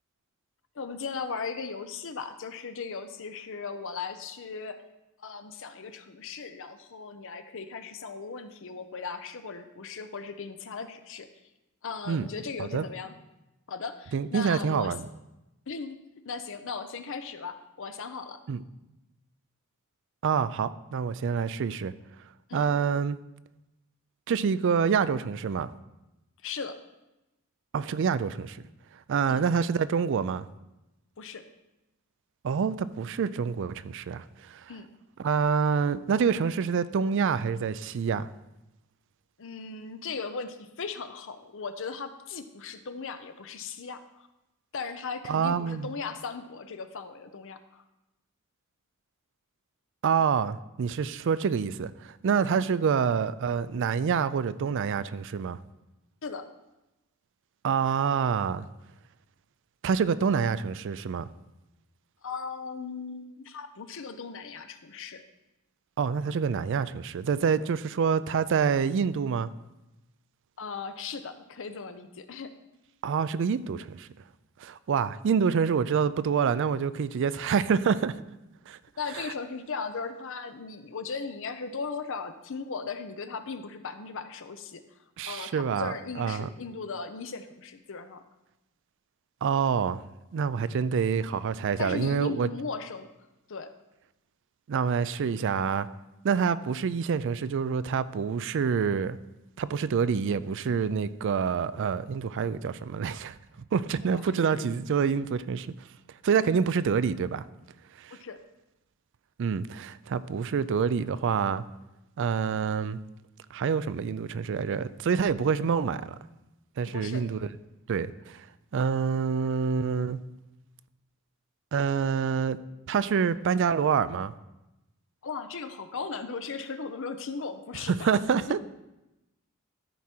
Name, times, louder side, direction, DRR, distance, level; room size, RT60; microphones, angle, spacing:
voice 1, 0.7-4.8 5.2-11.3 11.8-13.1 13.7-14.9 15.7-16.0 16.2-18.4 22.5-22.7 26.4-26.8 29.3-29.4 31.2-31.4 34.7-34.9 39.4-44.3 44.7-47.8 56.2-56.5 62.2-65.2 70.6-72.5 79.0-84.8 85.2-88.2 91.8-93.1 93.5-93.7 104.1-104.7 108.2-108.4 116.8-117.2 125.2-128.1, left 5 dB, 60° left, 9 dB, 0.7 m, -37 dB
voice 2, 14.1-15.0 18.5-18.6 20.2-21.9 22.5-23.2 24.3-25.7 27.7-28.6 29.1-30.5 32.4-34.6 35.2-38.3 45.3-45.9 50.0-55.6 57.6-58.7 59.8-61.3 66.0-69.5 73.0-74.1 74.6-78.1 78.7-78.8 79.2-79.3 85.2-86.5 89.4-90.0 90.3-92.5 94.7-95.9 96.2-99.2 99.6-103.4 103.7-105.7 106.2-107.4 108.0-108.2 109.4-111.6 112.2-113.0 113.5-116.0 116.8-117.4 117.9-118.4 118.7-120.2 121.7-122.6 122.9-124.3 128.0-128.6, right 6 dB, 60° right, 15 dB, 0.4 m, -27 dB
13.0 x 4.8 x 4.4 m, 0.95 s
head